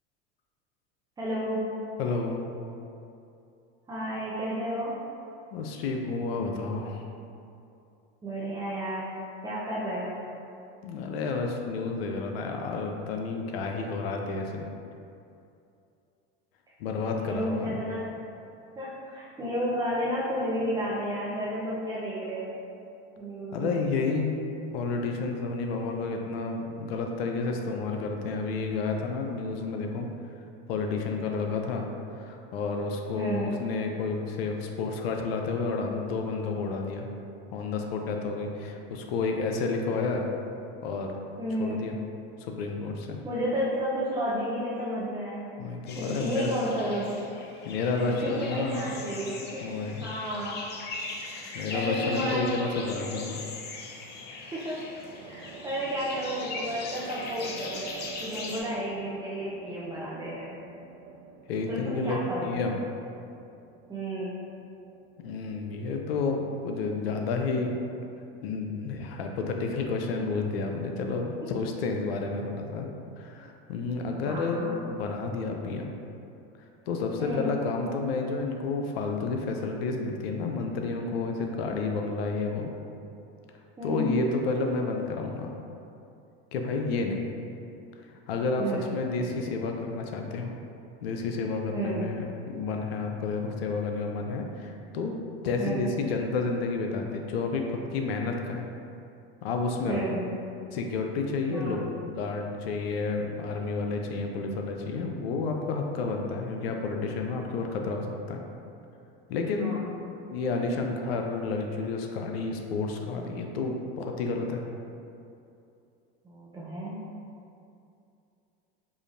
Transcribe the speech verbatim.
Hello. Hello. हाय, कैसे हो? बस ठीक हूँ, आप बताओ। बढ़िया यार। क्या कर रहे हो? अरे बस न्यूज़ देख रहा था यार, पता नहीं क्या ही हो रहा है देश में। बर्बाद करा न्यूज़ हुआ से है। तो ना न्यूज़ वाले ना कुछ भी दिखाते हैं यार। वैसे तुम क्या देख रहे हो न्यूज़ अरे में? यही पॉलिटिशियंस अपनी पावर का कितना गलत तरीके से इस्तेमाल करते हैं। अभी एक आया था ना न्यूज़ में, देखो। पॉलिटिशियन का लड़का था और उसको हम्म। उसने कोई से स्पोर्ट्स कार चलाते हुए उड़ा- दो बंदों को उड़ा दिया। ऑन द स्पॉट डेथ हो गई। उसको एक ऐसे लिखवाया और छोड़ हम्म। दिया सुप्रीम कोर्ट से। मुझे तो इसका कुछ लॉजिक ही नहीं समझ में आया। वही तो, अरे नहीं मेरा सोचा बिल्कुल। मेरा बचपन में ना। कितने वही। हाँ। मेरा ऐसे बचपन में तो ये मत तुम्हारे सुधारता था। मैं क्या करूँ? मैं इसका सपोर्ट करूँ कि तुमको ना एक दिन के लिए पीएम बना दे रहे हैं। एक तो दिन तुम के लिए क्या करोगे? पीएम? हम्म। हम्म ये तो कुछ ज़्यादा ही हाइपोथेटिकल क्वेश्चन पूछ दिया आपने। चलो सोचते हैं इस बारे में थोड़ा सा। हम्म, अगर हाँ। बना दिया पीएम, तो सबसे पहला हम्म। काम तो मैं जो इनको फालतू की फैसिलिटीज मिलती है ना मंत्रियों को, ऐसे गाड़ी बंगला ये वो, तो हम्म। ये तो पहले मैं बंद कराऊंगा कि भाई ये नहीं। अगर आप सच में हम्म। देश की सेवा करना चाहते हो, देश की सेवा करने हम्म। में मन है आपका, देखो सेवा करने में मन है, तो जैसी देश की हम्म। जनता जिंदगी बिताती है, जो आपकी खुद की मेहनत का है, आप उसमें रहो। हम्म। सिक्योरिटी चाहिए लो, हाँ। गार्ड चाहिए, आर्मी वाले चाहिए, पुलिस वाले चाहिए, वो आपका हक का बनता है क्योंकि आप पॉलिटिशियन हो, आपके ऊपर खतरा हो सकता है। लेकिन हाँ। ये आलीशान घर, लग्जूरियस गाड़ी, स्पोर्ट्स कार, ये तो बहुत ही गलत है। वो तो है।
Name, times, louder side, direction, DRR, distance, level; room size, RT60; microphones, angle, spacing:
voice 1, 1.2-1.8 3.9-5.0 8.2-9.1 9.4-10.2 17.1-18.1 18.8-22.6 23.2-23.8 33.2-33.5 41.4-41.8 43.2-45.5 46.0-47.2 48.1-49.6 50.0-50.5 51.7-52.8 54.5-54.9 55.2-57.8 58.2-60.6 61.7-62.5 63.9-64.4 74.2-74.8 77.2-77.6 83.8-84.1 88.6-88.9 91.7-92.1 95.6-95.9 99.9-100.4 101.5-101.9 109.6-109.9 116.2-117.0, equal, 15° right, -8 dB, 0.6 m, -32 dB
voice 2, 2.0-2.4 5.5-7.0 10.8-14.7 16.8-17.8 23.5-24.4 24.7-30.1 30.7-31.9 32.2-37.1 37.5-40.2 40.8-41.1 41.6-42.0 42.4-43.2 45.6-46.5 47.6-49.0 49.6-50.1 51.5-53.4 61.5-62.8 65.2-67.8 68.4-72.9 73.2-75.8 76.9-82.7 83.8-85.5 86.5-87.2 88.0-88.6 88.9-90.5 91.0-95.1 95.4-98.6 99.4-100.1 100.7-108.4 109.3-109.7 110.3-114.6, left 4 dB, 85° left, 2 dB, 0.5 m, -30 dB
sound 1, 45.9-58.6, left 3 dB, 35° left, 0.6 m, -40 dB
sound 2, 51.4-52.0 54.5-65.9, right 6 dB, 65° right, 0.4 m, -48 dB
4.9 x 2.5 x 2.5 m, 2.6 s
supercardioid pair, 95°, 30 cm